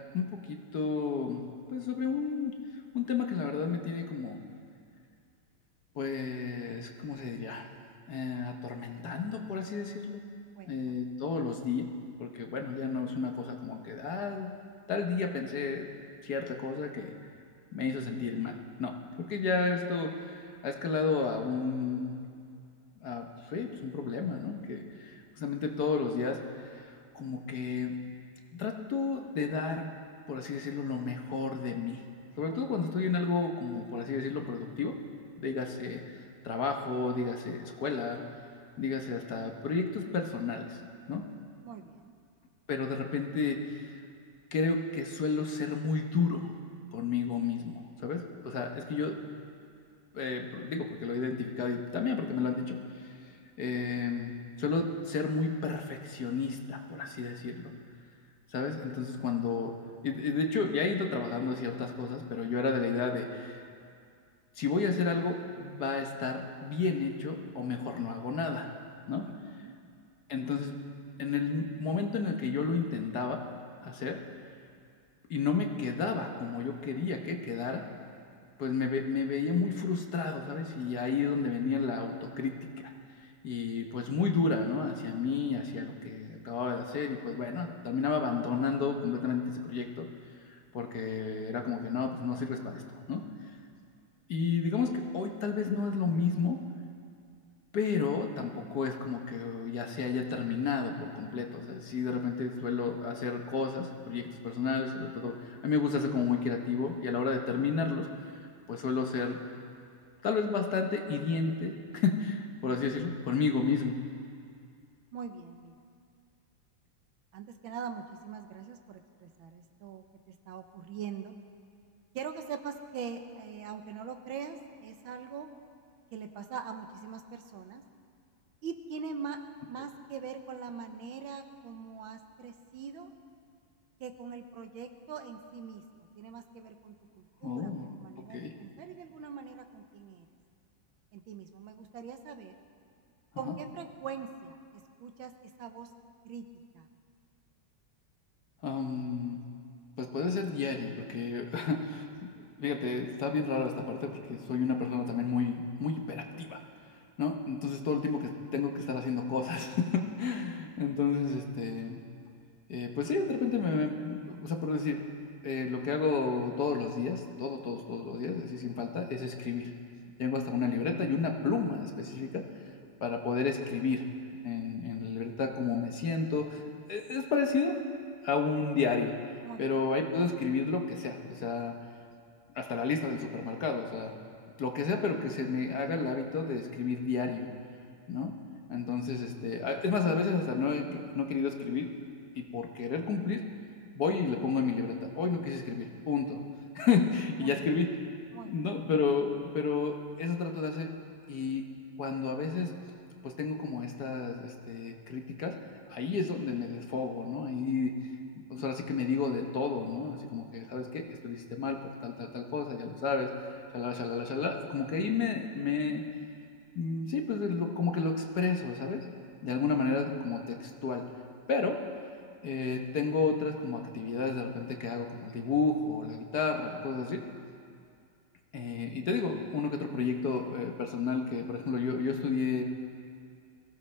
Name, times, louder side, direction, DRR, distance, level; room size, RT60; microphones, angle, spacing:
voice 1, 0.1-1.4 1.7-2.5 2.9-4.4 5.9-7.7 8.1-10.2 10.7-11.9 12.2-14.5 14.9-15.9 16.2-17.1 17.7-22.2 23.0-26.4 26.6-27.9 28.5-29.9 30.3-32.0 32.4-34.9 35.4-36.2 36.4-38.2 38.8-40.8 41.1-41.2 42.7-43.9 44.5-46.5 46.9-49.2 50.1-52.8 53.0-53.1 53.6-57.7 58.5-59.7 60.0-63.6 64.6-68.7 69.1-69.3 70.3-70.7 71.2-73.4 73.8-74.2 75.3-77.8 78.6-82.9 83.4-90.1 90.7-92.8 93.1-93.2 94.3-96.6 97.7-108.1 108.7-109.4 110.2-114.0 137.4-137.9 138.3-138.5 143.4-143.5 148.6-149.4 150.0-152.3 152.6-156.6 157.2-162.0 162.7-165.0 165.4-169.7 170.2-172.4 173.0-174.0 174.4-176.6 176.9-177.7 178.2-179.1 179.6-181.7 182.5-184.2 184.6-187.5 188.1-188.3 188.7-191.9 192.3-193.4 193.9-196.4 196.7-197.9 198.4-200.9 201.3-201.6 202.0-202.7 203.2-205.5 205.9-207.9 208.5-213.3 213.7-216.0 216.7-219.0 219.4-221.0 221.5-221.8 222.4-227.2 228.5-232.6, left 5 dB, 60° left, 4 dB, 1.4 m, -32 dB
voice 2, 41.6-42.2 69.2-69.8 115.1-115.8 117.3-121.3 122.1-125.5 126.1-127.8 128.6-129.4 129.7-133.1 134.0-140.3 141.1-142.6 143.4-145.9 146.2-146.5 146.7-146.9 160.5-160.6 179.4-179.6 197.4-197.6 198.3-198.5, right 6 dB, 85° right, 7 dB, 1.6 m, -42 dB
22.5 x 16.0 x 3.3 m, 2.4 s
omnidirectional pair, 2.2 m